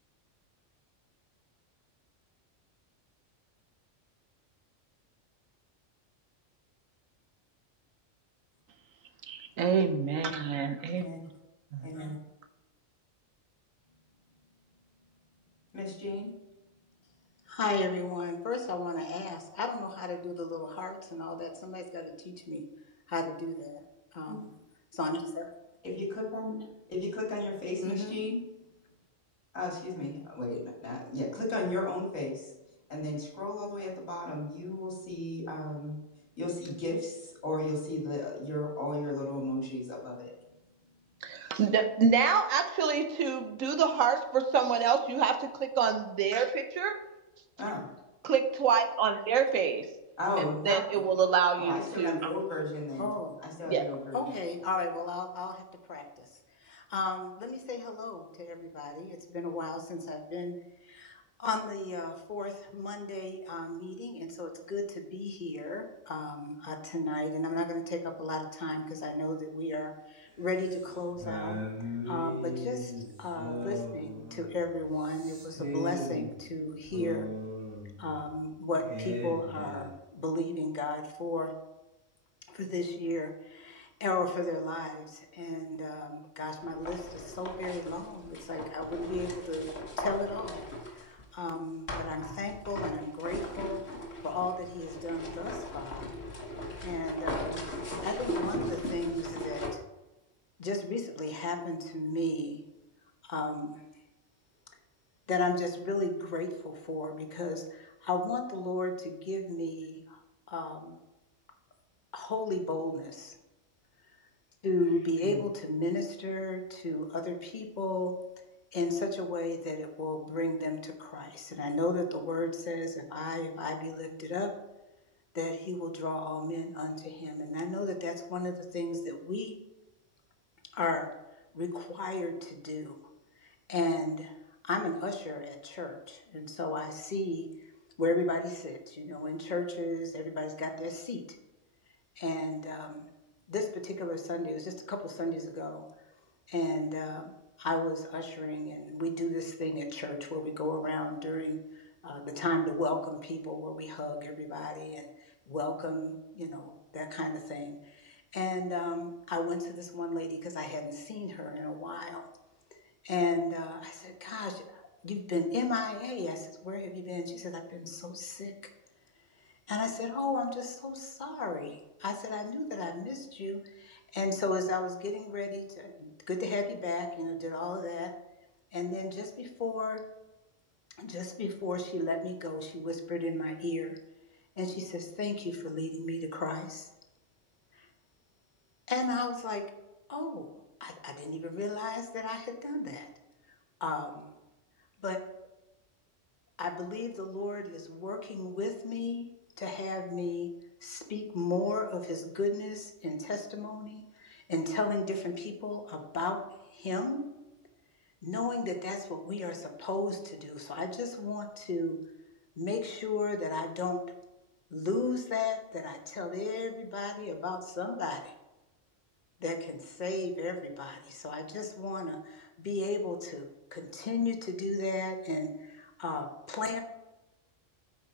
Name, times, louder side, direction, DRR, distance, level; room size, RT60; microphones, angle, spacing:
voice 1, 9.2-11.0 11.7-11.9 41.2-47.0 48.2-49.9 50.4-52.3 53.7-53.9, right 6 dB, 85° right, 8 dB, 1.2 m, -27 dB
voice 2, 11.8-12.2 15.7-16.3 24.3-24.4 25.8-26.6 26.9-28.4 29.5-32.5 32.9-36.0 36.4-40.3 47.6-47.8 50.2-50.8 51.6-53.1 53.4-54.4 115.2-115.4, left 2 dB, 85° left, -2 dB, 2.8 m, -35 dB
voice 3, 17.5-22.6 23.1-23.8 24.1-24.5 24.9-25.5 27.8-28.2 53.0-53.3 54.1-55.6 55.9-56.3 56.6-60.6 60.8-71.6 72.0-72.9 73.2-77.3 78.0-81.5 82.5-89.7 90.0-93.8 94.2-96.1 96.8-97.6 98.0-99.8 100.6-102.6 103.2-103.8 105.3-110.2 110.5-111.0 112.1-113.4 114.6-118.1 118.7-124.5 125.3-129.5 130.7-131.1 131.5-133.0 133.4-134.3 134.6-137.5 138.0-141.4 142.2-143.1 143.5-145.8 146.5-147.3 147.6-162.2 163.0-168.5 169.7-178.1 178.7-180.0 181.0-184.0 184.6-186.9 187.7-187.9 188.9-189.6 190.1-190.5 190.8-193.1 193.8-194.3 195.0-195.2 196.6-199.3 199.6-200.5 200.8-206.4 206.7-207.2 208.2-212.0 212.6-214.0 214.7-218.3 219.4-226.8, left 2 dB, 40° left, 5 dB, 1.1 m, -34 dB
sound 1, 70.3-79.9, left 1 dB, 25° right, 1.5 m, -39 dB
sound 2, 86.6-91.2 91.9-99.7, left 1 dB, 55° left, 1.6 m, -39 dB
8.9 x 5.2 x 4.0 m, 0.99 s
omnidirectional pair, 1.3 m